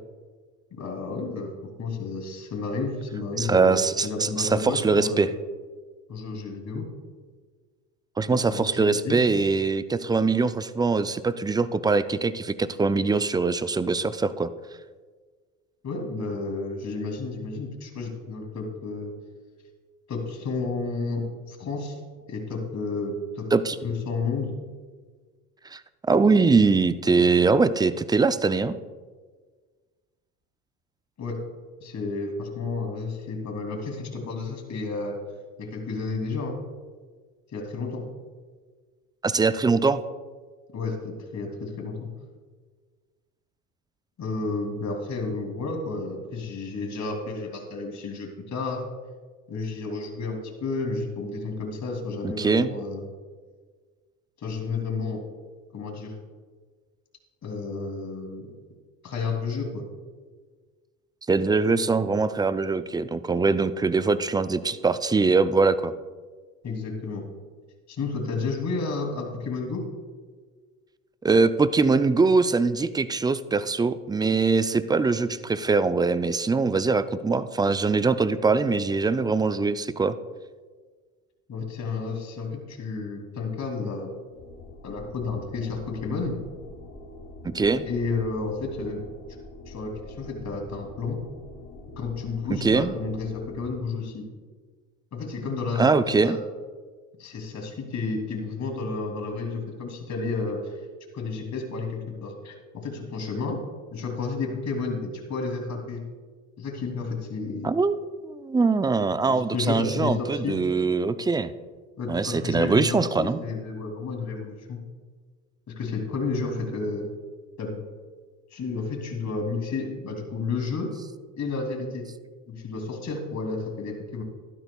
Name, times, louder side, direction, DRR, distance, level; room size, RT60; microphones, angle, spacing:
voice 1, 0.7-1.5 1.8-5.3 6.1-6.9 8.3-9.2 15.8-19.1 20.1-22.0 22.3-23.5 23.8-24.6 31.2-31.4 31.8-35.2 35.6-36.6 37.5-38.1 40.7-42.1 44.2-48.8 49.5-53.1 54.4-55.2 55.7-56.1 57.4-58.5 59.0-59.8 66.6-67.3 67.9-69.9 81.5-84.3 84.8-86.4 87.8-89.0 89.7-91.2 92.0-94.3 95.1-95.9 96.2-96.4 97.2-100.7 101.1-103.6 103.9-106.0 106.6-107.7 109.2-110.6 112.0-114.8 115.7-117.1 117.6-117.8 118.5-120.9 121.4-122.0 122.5-124.2, left 4 dB, 40° left, 2 dB, 2.9 m, -31 dB
voice 2, 3.4-5.3 8.2-14.5 23.5-23.8 25.7-28.8 39.2-40.0 52.2-52.7 61.3-65.9 71.2-80.2 87.4-87.9 92.5-92.9 95.8-96.4 107.6-108.0 108.2-111.5 112.1-113.4, right 4 dB, 10° right, 14 dB, 0.4 m, -22 dB
sound 1, 84.3-93.6, left 2 dB, 65° left, 2.4 m, -44 dB
14.0 x 12.0 x 2.3 m, 1.5 s
hypercardioid pair, 75°, 41 cm